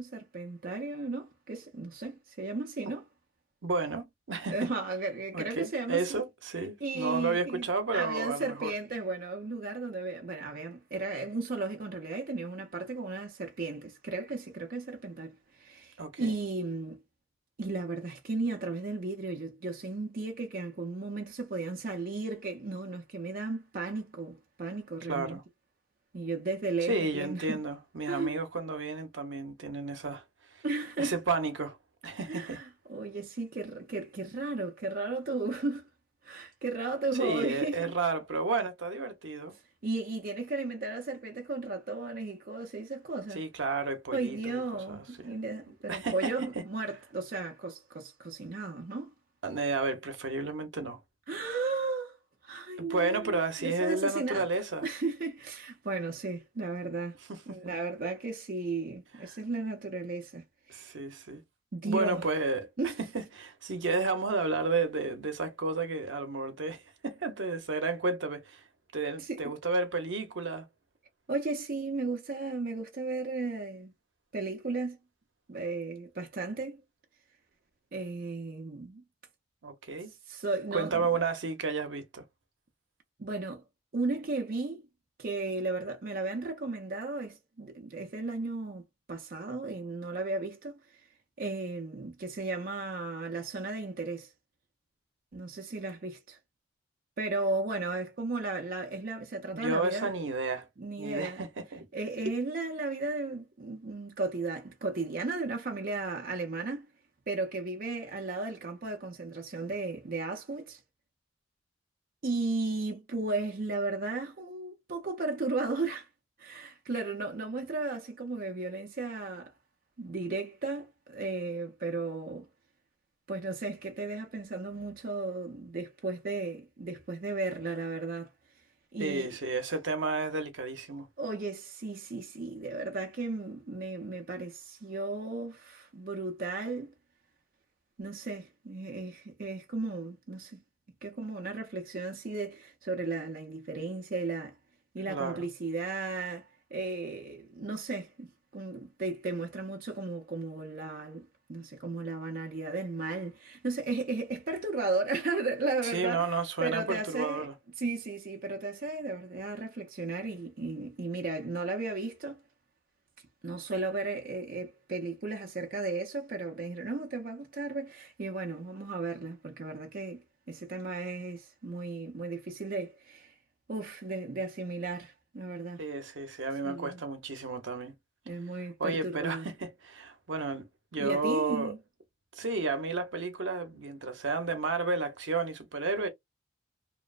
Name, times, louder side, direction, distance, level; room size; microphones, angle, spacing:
voice 1, 0.0-3.0 4.5-6.2 6.8-7.6 7.9-17.0 17.6-25.4 26.1-27.6 28.1-28.4 30.6-31.2 32.3-35.8 36.2-37.9 39.8-43.4 44.1-49.1 51.3-52.2 52.4-54.5 54.8-57.2 57.5-61.0 61.7-62.3 62.8-62.9 69.2-69.5 71.3-73.9 74.3-75.0 75.5-76.8 77.9-79.0 80.3-81.1 83.2-83.6 83.9-84.8 85.2-88.8 89.1-90.8 91.4-94.3 95.3-96.4 97.2-100.1 100.8-101.4 101.9-106.9 107.3-110.8 112.2-116.1 116.4-119.5 120.0-122.5 123.3-128.3 128.9-129.4 131.2-136.9 138.0-140.6 141.0-144.6 144.9-156.3 156.6-157.5 157.8-162.4 163.4-173.3 173.7-175.8 176.6-177.0 178.3-179.5 181.0-181.8, right 3 dB, 50° right, 0.6 m, -35 dB
voice 2, 3.6-4.6 5.3-8.7 16.0-16.4 25.1-25.4 26.8-30.2 31.0-31.8 32.0-32.6 37.1-39.5 43.3-44.6 44.9-45.0 45.7-46.6 49.4-51.0 52.8-54.8 57.3-57.7 60.7-61.4 61.8-62.7 63.0-68.6 68.9-70.7 79.6-80.1 80.7-82.2 99.5-100.7 101.0-101.9 102.2-102.3 129.0-131.1 145.1-145.4 155.8-157.5 175.8-177.9 178.8-181.7 182.3-186.1, right 3 dB, 80° right, 0.8 m, -32 dB
2.9 x 2.0 x 2.3 m
head